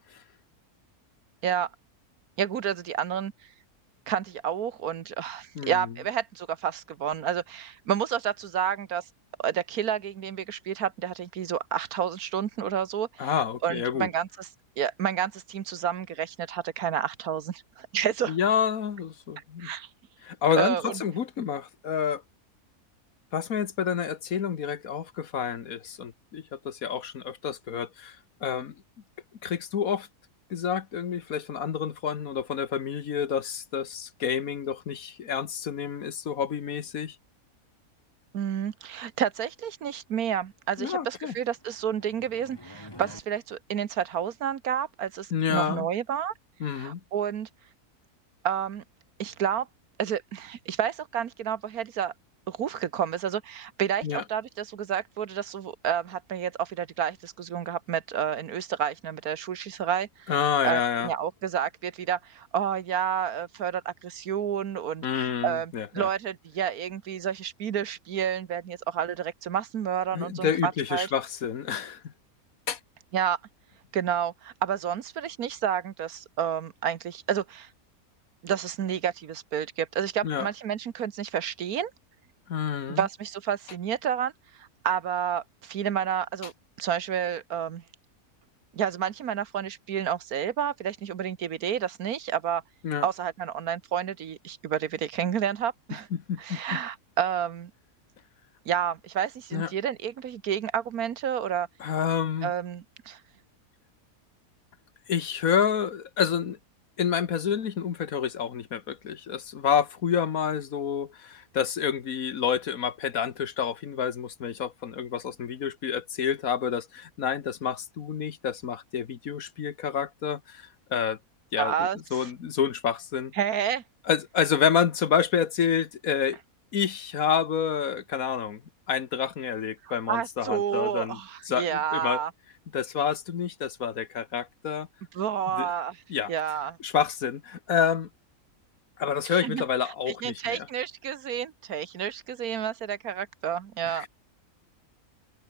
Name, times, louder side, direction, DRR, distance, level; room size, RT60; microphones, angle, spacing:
voice 1, 2.4-3.3 4.1-9.0 9.4-13.3 13.6-14.5 14.8-18.4 19.6-19.9 20.6-21.0 38.3-46.3 46.7-47.5 48.4-48.8 49.2-49.7 50.0-52.1 52.5-60.1 60.6-71.1 73.1-73.4 73.9-77.7 78.4-81.9 82.9-84.3 84.8-86.5 86.8-87.8 88.7-92.6 93.0-96.1 96.4-97.7 98.7-101.7 102.4-103.2 121.6-122.3 123.4-123.8 130.1-132.3 135.1-136.0 136.3-136.8 139.3-139.6 140.2-144.1, right 9 dB, 80° right, 1.6 m, -30 dB
voice 2, 5.5-5.9 13.2-14.1 18.3-19.7 20.2-22.2 23.3-28.2 28.4-28.7 29.4-30.1 30.5-37.1 40.8-41.3 45.3-45.9 46.6-47.0 54.0-54.2 60.3-61.1 65.0-66.1 70.1-72.1 72.7-72.8 80.2-80.5 82.5-83.1 92.8-93.1 96.1-96.8 99.5-99.7 101.8-102.5 105.1-106.6 107.0-121.2 121.5-123.3 124.1-126.4 126.7-128.6 128.9-131.2 131.5-132.2 132.7-134.9 135.6-135.7 136.1-136.3 136.8-138.1 139.0-140.7 143.8-144.1, left 8 dB, 70° left, 1.7 m, -28 dB
sound 1, 41.3-43.2, left 1 dB, 15° left, 3.6 m, -48 dB
open air
omnidirectional pair, 1.6 m